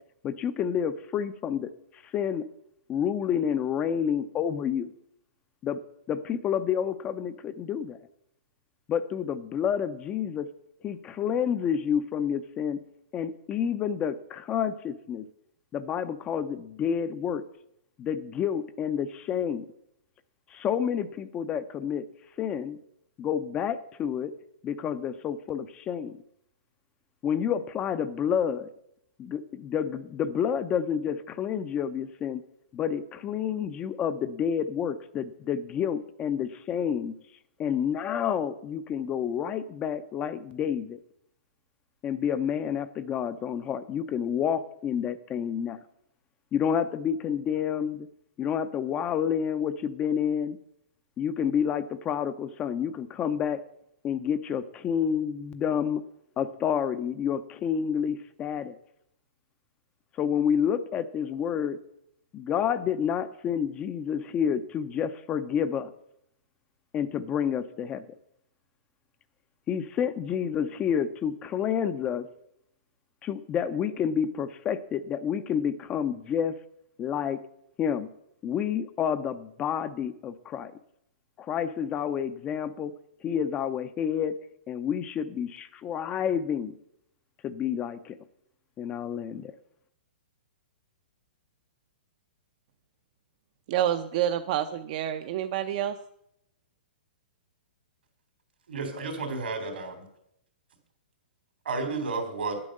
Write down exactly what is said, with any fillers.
But you can live free from the sin ruling and reigning over you. The, the people of the old covenant couldn't do that. But through the blood of Jesus, he cleanses you from your sin, and even the consciousness, the Bible calls it dead works, the guilt and the shame. So many people that commit sin go back to it because they're so full of shame. When you apply the blood, the, the blood doesn't just cleanse you of your sin, but it cleans you of the dead works, the, the guilt and the shame. And now you can go right back like David and be a man after God's own heart. You can walk in that thing now. You don't have to be condemned. You don't have to wallow in what you've been in. You can be like the prodigal son. You can come back and get your kingdom authority, your kingly status. So when we look at this word, God did not send Jesus here to just forgive us and to bring us to heaven. He sent Jesus here to cleanse us, to that we can be perfected, that we can become just like him. We are the body of Christ. Christ is our example. He is our head, and we should be striving to be like him. And I'll land there. That was good, Apostle Gary. Anybody else? Yes, I just want to add that um, I really love what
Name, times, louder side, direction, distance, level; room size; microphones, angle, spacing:
voice 1, 0.2-1.7 2.1-2.5 2.9-4.9 5.6-5.8 6.1-8.0 8.9-10.5 10.8-12.8 13.1-15.2 15.7-17.4 18.0-19.7 20.5-22.0 22.4-22.8 23.2-24.3 24.6-26.2 27.2-28.7 29.2-32.4 32.7-37.1 37.6-41.0 42.0-45.8 46.5-48.1 48.4-50.6 51.2-53.6 54.0-56.0 56.4-58.8 60.2-61.8 62.3-65.9 66.9-68.0 69.7-72.3 73.2-76.5 77.0-77.4 77.8-78.1 78.4-80.7 81.4-82.9 83.2-84.4 84.7-86.7 87.4-88.2 88.8-89.5, left 8 dB, 20° left, 0.5 m, -29 dB
voice 2, 93.7-96.0, right 11 dB, 45° right, 0.6 m, -28 dB
voice 3, 98.7-100.1 101.6-102.6, right 3 dB, 85° right, 3.3 m, -32 dB
9.7 x 8.6 x 6.5 m
hypercardioid pair, 150°, 5 cm